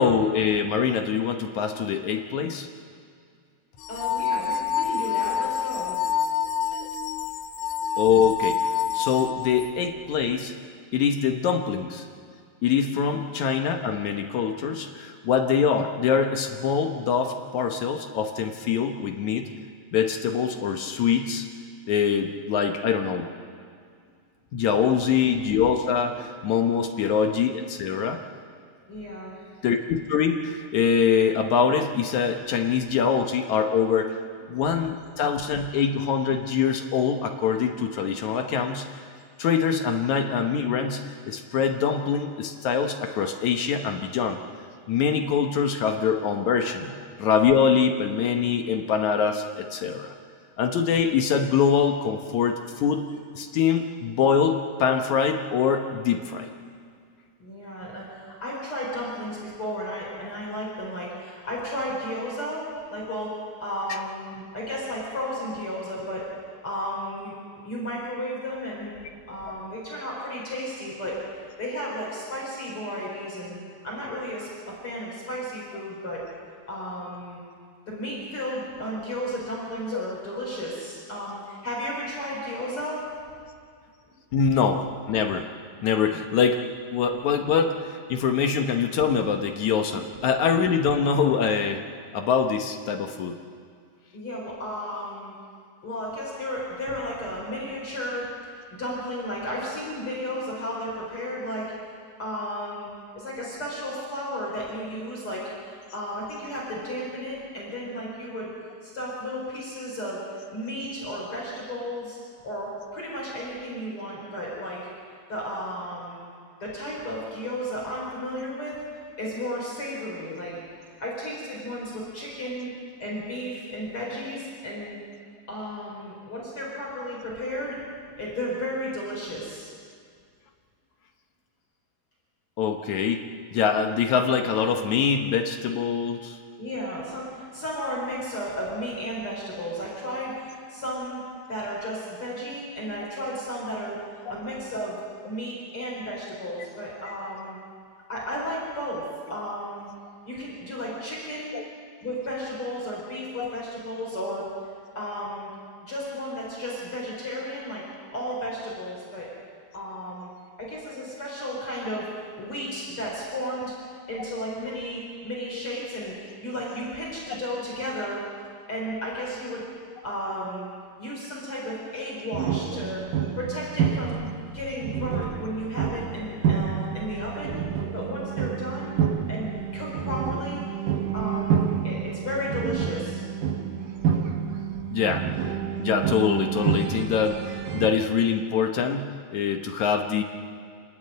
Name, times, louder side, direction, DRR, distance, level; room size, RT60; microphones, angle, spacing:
voice 1, 0.0-2.7 8.0-8.7 8.9-10.5 10.9-12.1 12.6-19.5 19.9-21.5 21.9-23.3 24.5-28.2 29.6-34.2 34.5-38.9 39.4-44.4 44.9-50.1 50.6-53.1 53.3-56.5 63.9-64.0 79.9-80.1 84.3-85.5 85.8-86.6 86.9-91.8 92.1-93.4 132.6-136.4 151.5-151.6 153.4-153.5 165.5-165.6 184.9-185.3 185.8-190.2, left 7 dB, 70° left, 5 dB, 1.8 m, -24 dB
sound 1, 3.8-9.7, left 8 dB, 90° left, 3.0 m, -27 dB
voice 2, 3.9-6.0 28.9-29.4 57.4-62.6 62.9-63.4 63.6-66.2 66.6-67.3 67.6-68.9 69.3-71.2 71.6-76.2 76.7-77.4 77.9-83.0 84.3-84.4 94.1-95.4 95.8-101.7 102.2-102.9 103.2-108.5 108.8-110.2 110.5-112.2 112.4-114.9 115.3-116.2 116.6-118.8 119.2-120.6 121.0-122.7 123.0-125.0 125.5-127.8 128.2-129.7 136.6-141.2 141.5-145.0 145.2-147.6 148.1-149.0 149.3-149.9 150.2-151.6 152.0-154.4 154.9-155.5 155.8-159.3 159.7-160.3 160.6-163.7 164.1-168.2 168.7-169.7 170.0-170.7 171.0-173.1 173.3-174.3 174.5-177.6 177.9-179.0 179.3-180.7 181.1-183.3, equal, 35° left, -4 dB, 4.9 m, -33 dB
sound 2, 172.3-187.9, right 7 dB, 65° right, 2.5 m, -28 dB
27.5 x 12.5 x 9.5 m, 2.2 s
omnidirectional pair, 4.7 m